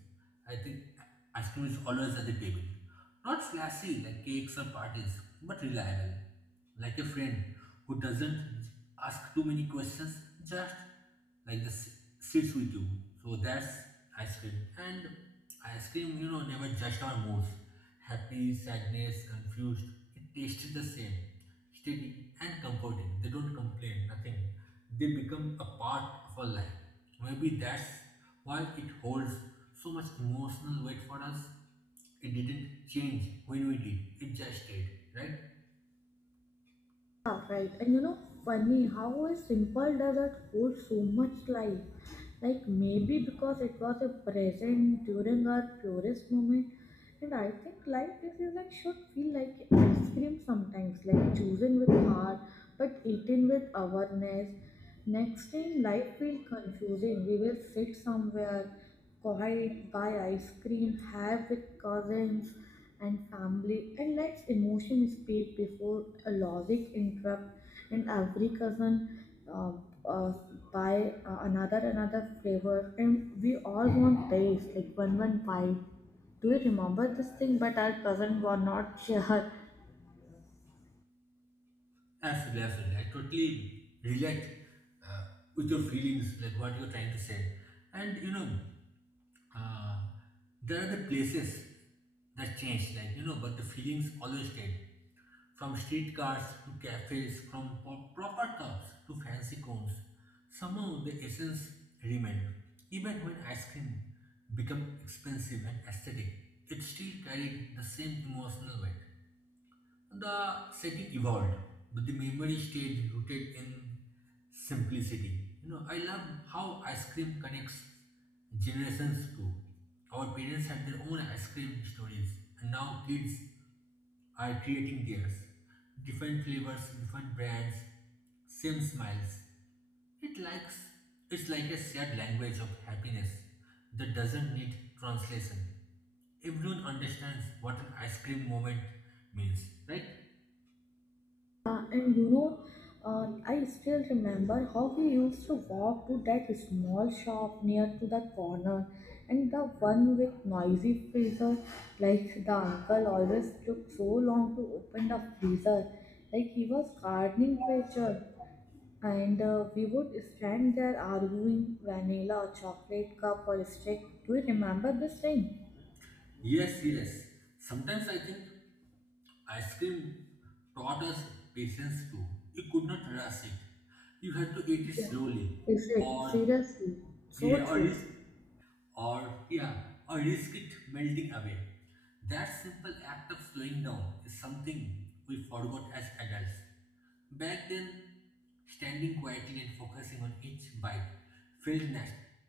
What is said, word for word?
I think ice cream is always at the table. Not flashy like cakes or parties, but reliable. Like a friend who doesn't ask too many questions, just like the s- sits with you. So that's ice cream. And ice cream, you know, never judged our moods. Happy, sadness, confused. It tasted the same. Steady and comforting. They don't complain, nothing. They become a part of our life. Maybe that's why it holds so much emotional weight for us. It didn't change when we did, it just did, right? Yeah, right. And you know, funny how a simple desert holds so much life. Like maybe because it was a present during our purest moment. And I think life is is like should feel like ice cream sometimes, like choosing with heart but eating with awareness. Next time life feel confusing, we will sit somewhere quiet, buy ice cream, have with cousins and family, and let emotion speak before a logic interrupt. And every cousin uh, uh, buy uh, another another flavor, and we all want taste like one one bite. Do you remember this thing? But our cousin was not sure. Absolutely, absolutely. I totally relate uh, with your feelings, like what you're trying to say. And you know, uh, there are the places that changed, like you know, but the feelings always stayed. From streetcars to cafes, from po- proper cups to fancy cones, somehow the essence remained. Even when ice cream became expensive and aesthetic, it still carried the same emotional weight. The setting evolved, but the memory stayed rooted in simplicity. You know, I love how ice cream connects generations too. Our parents had their own ice cream stories, and now kids are creating theirs. Different flavors, different brands, same smiles. It likes it's like a shared language of happiness that doesn't need translation. Everyone understands what an ice cream moment means, right? Uh, and you know, uh, I still remember how we used to walk to that small shop near to the corner, and the one with noisy freezer. Like the uncle always took so long to open the freezer, like he was gardening treasure. And uh, we would stand there arguing vanilla, chocolate cup, or stick. Do you remember this thing? Yes, yes. Sometimes I think ice cream taught us patience too. You could not rush it. You had to eat it Yeah. slowly, Is it or seriously so yeah, or true? risk, or yeah, or risk it melting away. That simple act of slowing down is something we forgot as adults. Back then, standing quietly and focusing on each bite felt natural.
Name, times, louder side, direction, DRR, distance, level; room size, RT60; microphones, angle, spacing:
voice 1, 1.3-2.6 3.2-5.1 5.4-6.1 6.8-7.4 7.9-8.6 9.0-10.1 10.4-10.7 11.5-11.8 12.2-12.9 13.2-13.7 14.1-15.1 15.6-17.5 18.0-19.8 20.3-21.2 21.8-24.4 24.9-26.0 26.4-26.7 27.2-27.9 28.5-29.3 29.8-31.4 32.2-32.6 32.9-33.2 33.5-33.9 34.2-34.8 35.1-35.3 82.2-83.6 84.0-84.5 85.0-85.2 85.6-87.4 87.9-88.5 89.5-90.0 90.6-91.6 92.4-94.7 95.6-98.7 99.1-99.9 100.5-101.7 102.0-102.4 102.9-104.0 104.5-106.3 106.7-108.9 110.1-111.5 111.9-114.0 114.6-115.4 115.6-117.8 118.5-119.5 120.1-122.2 122.6-123.3 124.4-125.3 126.0-127.8 128.6-129.2 130.2-130.8 131.3-133.3 133.9-134.7 135.0-135.6 136.4-138.8 139.3-140.0 157.6-157.7 166.4-167.1 167.6-168.5 169.5-170.1 170.8-171.2 171.6-172.3 172.5-173.5 174.2-175.5 176.0-176.4 177.4-178.0 178.9-179.7 180.1-181.6 182.2-184.9 185.3-186.4 187.4-187.9 188.8-190.5 190.8-191.0 191.6-192.1, right 1 dB, 10° right, -1 dB, 3.1 m, -37 dB
voice 2, 37.2-54.5 54.8-58.9 59.2-75.8 76.4-79.7 141.6-158.2 159.0-164.0 164.2-165.5 175.0-175.1 175.7-176.1 176.3-177.0 177.3-177.9, left 3 dB, 15° left, 8 dB, 0.4 m, -32 dB
11.5 x 7.4 x 2.2 m, 0.84 s
supercardioid pair, 65°, 21 cm